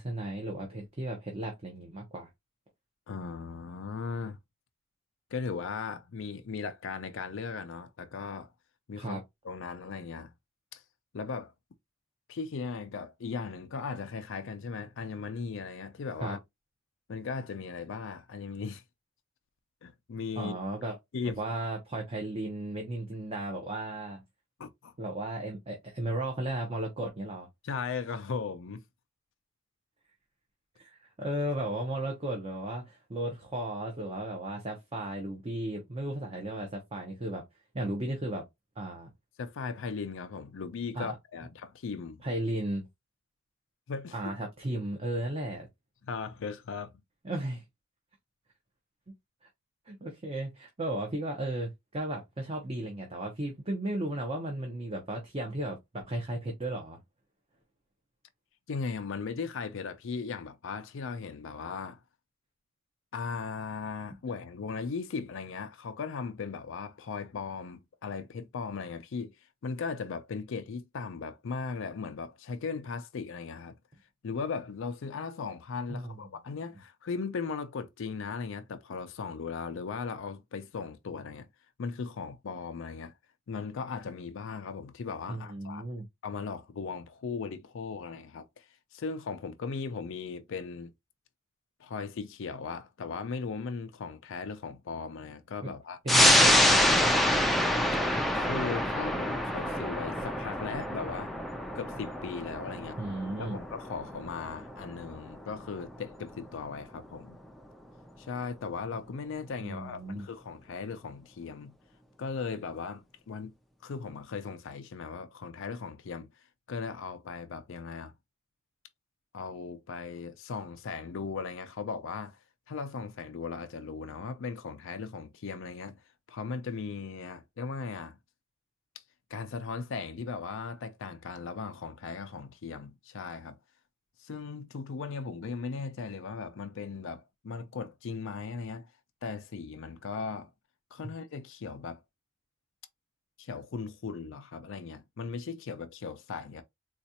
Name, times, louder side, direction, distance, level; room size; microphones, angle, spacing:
voice 1, 0.0-2.3 9.0-9.2 16.2-16.4 20.4-21.0 21.4-24.2 25.0-27.5 30.8-37.4 37.7-38.4 38.8-39.1 40.9-41.1 42.2-42.9 44.1-45.7 47.2-47.6 49.4-49.5 49.9-57.0 75.9-76.2 85.3-86.1 95.6-95.7 96.0-96.8 103.0-103.6 109.6-110.3, right 1 dB, 30° right, 0.8 m, -35 dB
voice 2, 3.1-4.4 5.3-8.5 8.9-10.3 10.7-10.8 11.1-11.5 12.3-16.4 17.1-18.8 19.8-20.5 21.1-21.4 24.6-24.9 27.6-28.8 39.4-42.2 43.9-44.2 46.0-46.9 58.7-62.0 63.1-69.4 69.6-73.8 74.2-81.5 81.8-83.1 83.5-85.8 86.2-90.9 91.8-96.0 98.3-101.3 101.7-103.0 103.4-107.4 108.2-111.7 112.2-113.5 113.8-116.3 116.7-118.1 119.3-122.4 122.7-126.0 126.3-128.2 129.0-129.1 129.3-133.6 134.2-138.9 139.2-140.5 140.9-142.0 143.4-146.6, left 5 dB, 65° left, 0.4 m, -37 dB
sound 1, 96.1-107.1 107.4-107.5, left 1 dB, ahead, 0.5 m, -27 dB
4.0 x 2.4 x 2.8 m
head